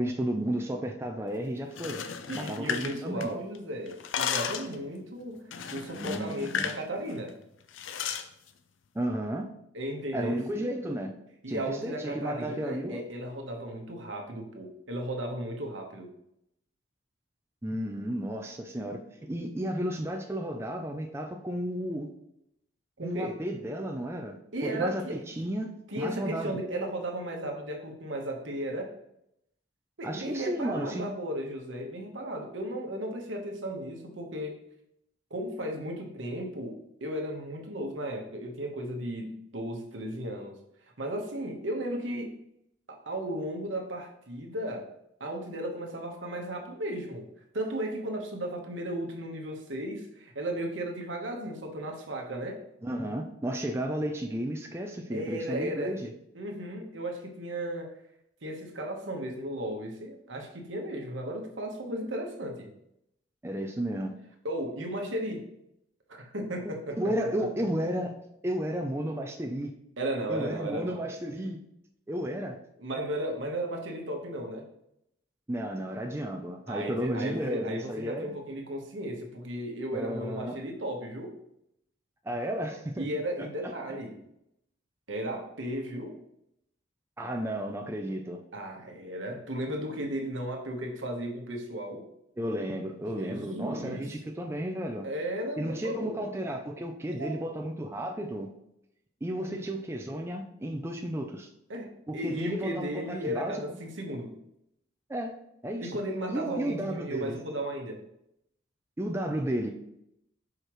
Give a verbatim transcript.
de todo mundo, só apertava R e já foi. Matava todo mundo também. José, muito do comportamento da Catarina. Aham. Uhum. Era o único jeito, né? E a outra Catarina, ela rodava muito rápido, pô. Ela rodava muito rápido. Hum, nossa senhora. E, e a velocidade que ela rodava aumentava com o, com o A P dela, não era? E Quanto mais A P tinha, tinha mais essa rodava. Questão de, ela rodava mais rápido de acordo com mais A P era. Acho bem que sim, mano. Sim. Agora, José, bem reparado. Eu não, eu não prestei atenção nisso porque, como faz muito tempo, eu era muito novo na época. Eu tinha coisa de doze, treze anos. Mas assim, eu lembro que ao longo da partida, a ult dela começava a ficar mais rápido mesmo. Tanto é que quando a pessoa dava a primeira ult no nível seis, ela meio que era devagarzinho, soltando as facas, né? Aham. Uhum. Nós chegava ao late game, esquece, filho. Era, era. Uhum. Eu acho que tinha, tinha essa escalação mesmo no LoL. Esse, acho que tinha mesmo. Agora tu falasse uma coisa interessante. Era isso mesmo. Oh, e o Mastery? eu, era, eu, eu era... Eu era mono Mastery. Era não, eu era, era mono Mastery. Eu era. Mas não era, mas não era Mastery top não, né? Não, não, era jungle. Aí, aí, pelo menos aí, aí, aí você já tem um pouquinho de consciência, porque eu era mono Mastery top, viu? Ah, era? E era, e detalhe, era A P, viu? Ah, não, não acredito. Ah, era. Tu lembra do que dele não A P, o que ele fazia com o pessoal? Eu lembro, eu lembro. Jesus. Nossa, era ridículo também, velho. Era, e não tinha como counterar, porque o Q dele bota muito rápido e você tinha o Q-Zônia em dois minutos. É. O Q dele botava um ataque era básico. Cada cinco segundos. É, é isso. E quando ele matava alguém, diminuiu, mas vou dar uma ainda. E o W dele?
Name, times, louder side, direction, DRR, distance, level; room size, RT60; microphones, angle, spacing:
voice 1, 0.0-2.0 2.3-3.4 6.0-6.7 8.9-9.5 10.1-11.1 11.5-13.0 17.6-19.0 19.3-22.1 23.0-24.4 24.6-26.6 30.0-31.1 52.8-56.1 63.4-64.1 66.6-69.7 70.3-71.6 72.1-72.6 75.5-78.3 79.9-80.6 82.2-83.1 83.4-83.7 87.2-88.4 92.4-95.1 95.6-98.5 99.2-101.5 102.1-103.8 105.1-105.3 105.6-105.9 106.3-107.4 109.0-109.7, equal, 15° right, 3 dB, 0.4 m, -33 dB
sound 1, 1.6-3.6 3.9-4.8 5.5-6.8 7.1-7.3 7.7-8.3, left 7 dB, 75° left, 0.5 m, -34 dB
voice 2, 2.3-7.3 9.7-10.6 11.4-16.1 23.0-23.4 24.5-25.2 25.9-28.9 30.0-34.6 35.3-36.7 37.0-40.6 41.0-42.3 42.9-44.9 45.2-47.2 47.5-52.6 55.1-56.0 56.3-57.9 58.4-62.7 64.4-65.4 66.1-67.0 70.0-71.0 72.8-74.6 76.7-81.3 83.0-84.2 85.1-86.2 88.5-92.0 93.1-94.1 95.0-96.2 97.1-97.5 101.7-104.3 105.8-108.0, right 1 dB, 75° right, 2 dB, 1.1 m, -35 dB
6.5 x 4.8 x 3.0 m, 0.79 s
head